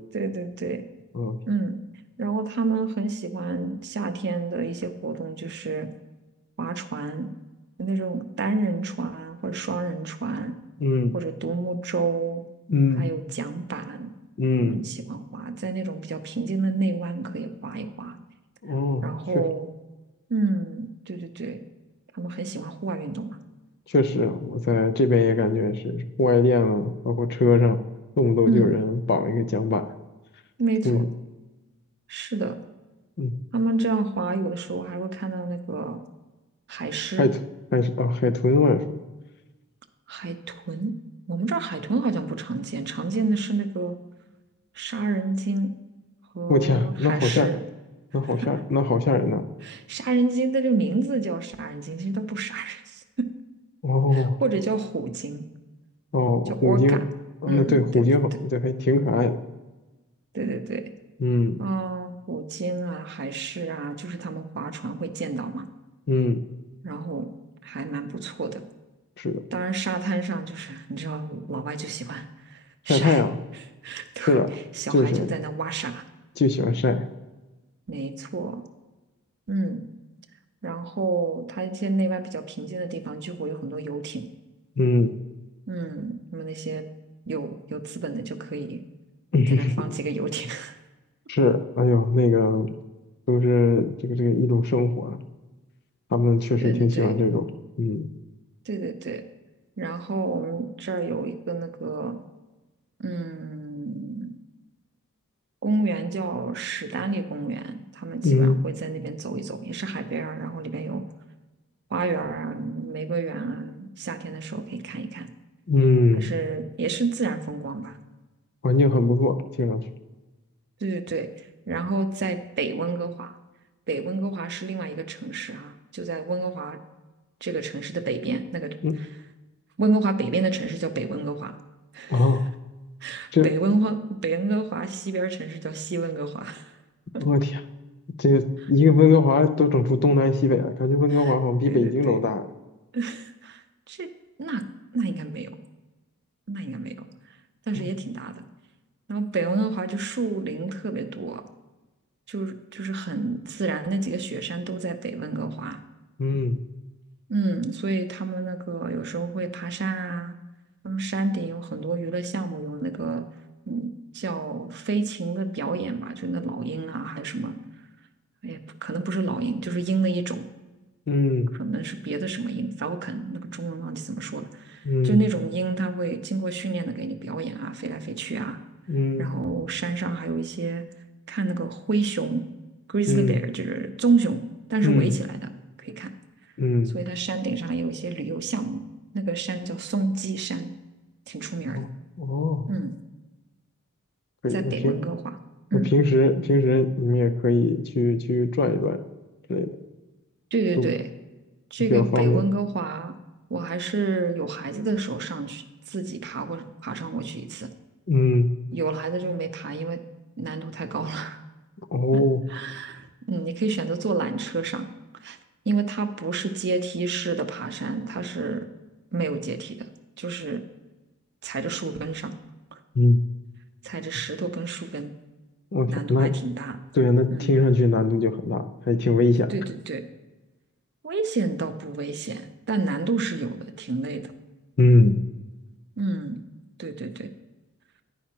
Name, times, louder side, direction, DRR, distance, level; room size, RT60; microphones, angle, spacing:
voice 1, 0.1-0.8 1.5-1.8 2.2-5.9 6.6-7.3 7.8-10.5 11.1-12.4 13.0-14.1 14.6-18.2 19.0-19.7 20.3-21.6 22.1-23.4 28.5-28.7 30.6-31.0 32.1-32.6 33.5-36.0 36.7-37.3 40.1-40.9 41.3-43.9 44.8-45.7 46.3-47.6 48.4-48.5 49.6-53.3 54.1-55.5 56.5-57.0 57.5-58.0 60.3-60.8 61.6-65.7 66.8-67.3 67.6-68.6 69.5-73.2 73.8-74.4 74.8-76.0 77.9-78.6 79.5-79.9 80.6-84.3 85.7-86.8 87.3-88.8 89.5-90.8 96.6-97.1 98.7-99.2 99.8-102.2 103.0-104.3 105.6-111.1 111.9-115.3 116.1-118.0 120.8-121.3 121.7-123.3 123.9-126.8 127.4-128.7 129.8-131.6 131.9-132.2 133.0-136.6 137.1-137.2 141.2-141.3 141.7-142.2 142.9-144.1 144.4-144.6 144.9-145.5 146.5-147.1 147.7-148.4 149.1-151.4 152.3-155.8 157.3-160.3 160.8-163.2 163.7-167.6 168.4-170.4 171.6-178.6 179.2-180.8 181.3-182.4 182.9-184.4 184.7-185.5 185.8-186.1 186.9-188.8 189.1-190.7 191.3-191.8 192.7-192.9 194.5-195.2 195.7-195.9 200.5-201.0 201.7-203.1 203.5-207.7 208.7-210.0 210.4-211.4 212.5-214.9 215.2-215.4 215.7-218.7 219.1-219.9 220.2-220.6 221.4-222.3 222.7-222.8 223.8-225.1 225.9-226.8 227.3-227.6 229.5-230.0 231.0-234.3 236.0-236.4 236.8-237.3, right 3 dB, 50° right, 9 dB, 0.6 m, -29 dB
voice 2, 10.8-11.2 12.7-13.1 14.4-14.8 18.6-19.0 19.3-19.4 23.9-27.8 28.2-29.9 30.8-31.0 33.2-33.3 37.2-37.4 37.7-39.0 46.5-47.5 48.1-49.5 53.8-54.4 56.1-57.0 57.4-59.4 61.2-61.6 66.1-66.4 69.2-69.4 72.9-73.4 74.3-74.5 74.9-75.4 76.4-77.1 84.8-85.1 89.3-90.0 91.3-92.7 93.3-95.2 96.1-97.4 97.8-98.1 108.2-108.6 115.7-116.3 118.6-119.8 128.8-128.9 132.1-132.5 133.3-133.5 137.2-137.6 138.2-142.5 156.2-156.6 171.1-171.5 174.8-175.2 178.9-179.3 183.1-183.4 184.8-185.1 186.6-186.9 191.7-191.9 192.2-192.7 194.4-195.0 195.7-199.0 199.5-199.8 200.8-200.9 201.9-202.4 208.1-208.5 211.9-212.4 223.0-223.2 225.7-226.4 226.9-229.6 234.8-235.2, left 3 dB, 50° left, 11 dB, 0.4 m, -21 dB
10.0 x 5.0 x 4.4 m, 1.1 s
head